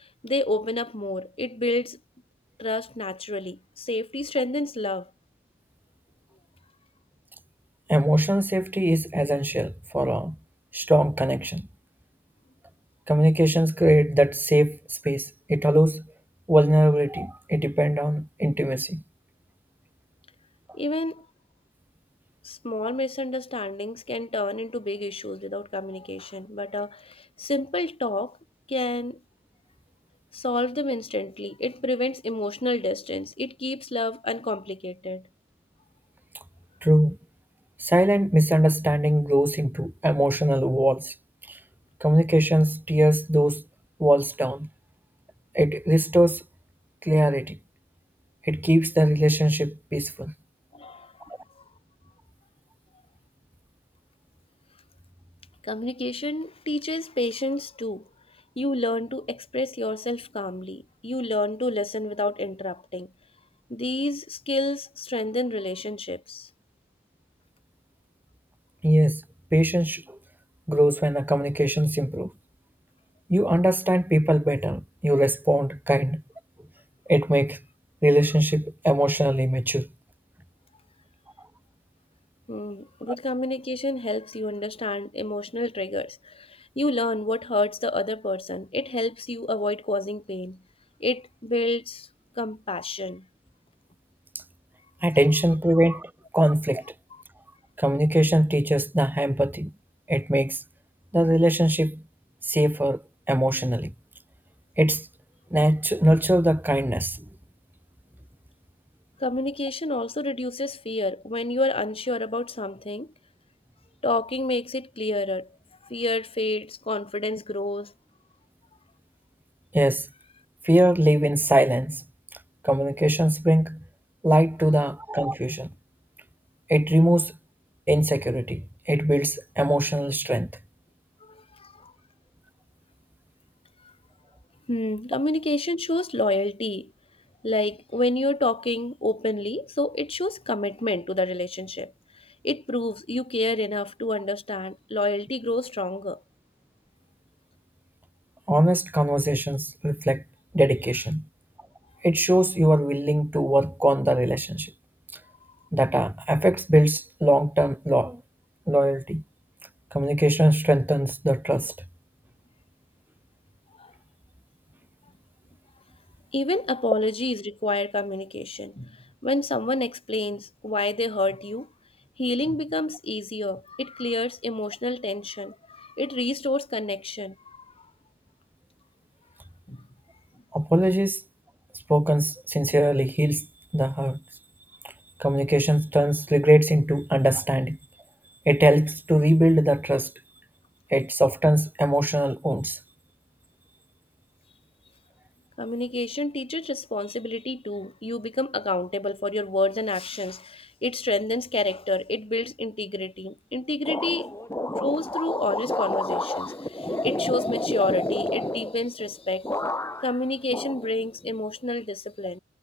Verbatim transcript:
they open up more. It builds trust naturally. Safety strengthens love. Emotional safety is essential for a strong connection. Communications create that safe space. It allows vulnerability. It depends on intimacy. Even small misunderstandings can turn into big issues without communication, but a simple talk can solve them instantly. It prevents emotional distance. It keeps love uncomplicated. True. Silent misunderstanding grows into emotional walls. Communications tears those walls down. It restores clarity. It keeps the relationship peaceful. Communication teaches patience too. You learn to express yourself calmly. You learn to listen without interrupting. These skills strengthen relationships. Yes, patience grows when the communications improve. You understand people better. You respond kind. It makes relationship emotionally mature. Hmm. Good communication helps you understand emotional triggers. You learn what hurts the other person. It helps you avoid causing pain. It builds compassion. Attention prevent conflict. Communication teaches the empathy. It makes the relationship safer emotionally. It's nat- nurture the kindness. Communication also reduces fear. When you are unsure about something, talking makes it clearer. Fear fades, confidence grows. Yes, fear live in silence. Communications bring light to the confusion. It removes insecurity. It builds emotional strength. Hmm. Communication shows loyalty. Like when you're talking openly, so it shows commitment to the relationship. It proves you care enough to understand. Loyalty grows stronger. Honest conversations reflect dedication. It shows you are willing to work on the relationship. That uh, affects builds long-term lo- loyalty. Communication strengthens the trust. Even apologies require communication. When someone explains why they hurt you, healing becomes easier. It clears emotional tension. It restores connection. Apologies spoken sincerely heals the heart. Communication turns regrets into understanding. It helps to rebuild the trust. It softens emotional wounds. Communication teaches responsibility too. You become accountable for your words and actions. It strengthens character. It builds integrity. Integrity grows through honest conversations. It shows maturity. It deepens respect. Communication brings emotional discipline.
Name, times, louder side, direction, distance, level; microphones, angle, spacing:
voice 1, 0.2-2.0 2.6-5.1 20.7-21.3 22.4-28.4 28.7-29.2 30.3-35.3 50.7-51.3 55.6-58.1 58.6-63.1 63.7-66.5 82.5-90.6 91.0-92.1 92.3-93.3 109.2-113.1 114.0-115.5 115.8-117.9 131.2-131.9 133.8-133.9 134.7-136.9 137.4-146.2 163.8-163.9 166.3-171.7 172.2-177.9 179.7-179.8 195.6-204.3 204.6-209.6 210.0-212.4, left 2 dB, 30° left, 4.8 m, -28 dB
voice 2, 7.9-10.3 10.7-11.6 13.1-16.1 16.5-19.0 36.8-37.2 37.8-41.1 41.4-41.6 42.0-43.6 44.0-44.7 45.5-46.4 47.0-47.6 48.4-50.3 68.8-69.2 69.5-70.2 70.7-72.3 73.3-76.2 77.1-77.6 78.0-79.9 94.3-94.4 95.0-96.8 97.8-99.7 100.1-100.6 101.1-102.0 102.4-103.0 103.3-103.9 104.8-105.1 105.5-107.2 119.7-120.1 120.6-122.0 122.6-123.8 124.2-125.7 126.7-127.4 127.9-130.5 148.5-150.2 150.5-151.2 152.0-154.7 155.1-155.2 155.7-158.2 158.7-159.2 159.9-161.8 180.5-181.2 181.7-183.5 183.7-184.2 184.8-184.9 185.2-187.8 188.4-190.1 190.9-192.8, right 1 dB, 10° right, 1.7 m, -21 dB
sound 1, 203.8-209.1 209.4-210.2 210.5-211.4, left 1 dB, 15° left, 6.3 m, -30 dB
head